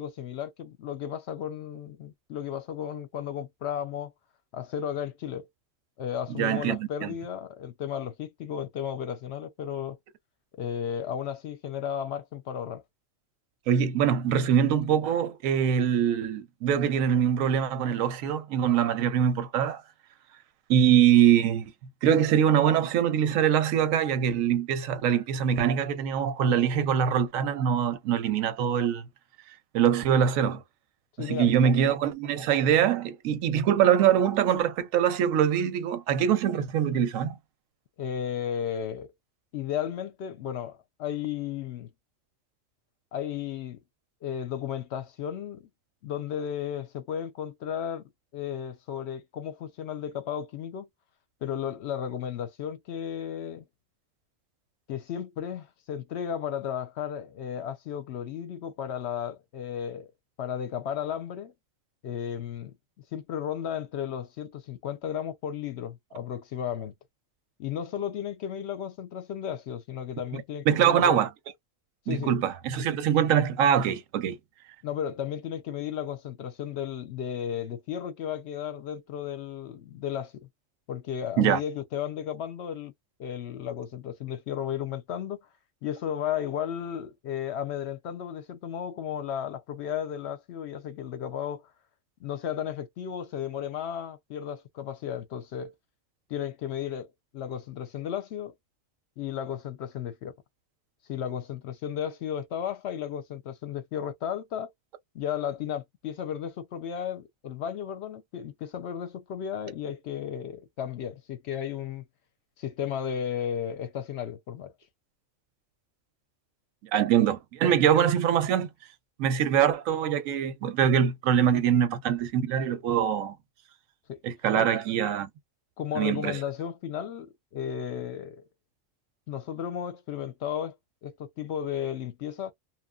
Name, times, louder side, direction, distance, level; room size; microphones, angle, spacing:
voice 1, 0.0-4.1 4.5-5.5 6.0-10.0 10.6-12.8 31.2-31.7 38.0-39.1 39.5-41.9 43.1-43.8 44.2-45.7 46.0-48.0 48.3-50.9 51.4-53.6 54.9-60.1 60.4-61.5 62.0-62.7 63.1-66.9 67.6-71.2 72.1-72.3 74.8-80.3 80.9-82.9 83.2-85.4 85.8-91.6 92.2-95.7 96.3-98.5 99.2-100.3 101.1-104.7 105.1-112.0 112.6-114.7 124.1-124.2 124.6-124.7 125.8-128.4 129.3-130.8 131.0-132.5, left 9 dB, 65° left, 0.7 m, -34 dB
voice 2, 6.3-7.1 13.7-19.8 20.7-21.7 22.0-29.1 29.7-30.6 31.2-37.4 70.3-71.3 72.1-74.4 81.4-81.6 116.9-118.7 119.2-123.4 124.2-125.3 126.0-126.4, right 9 dB, 90° right, 1.0 m, -23 dB
2.8 x 2.3 x 2.2 m
omnidirectional pair, 1.3 m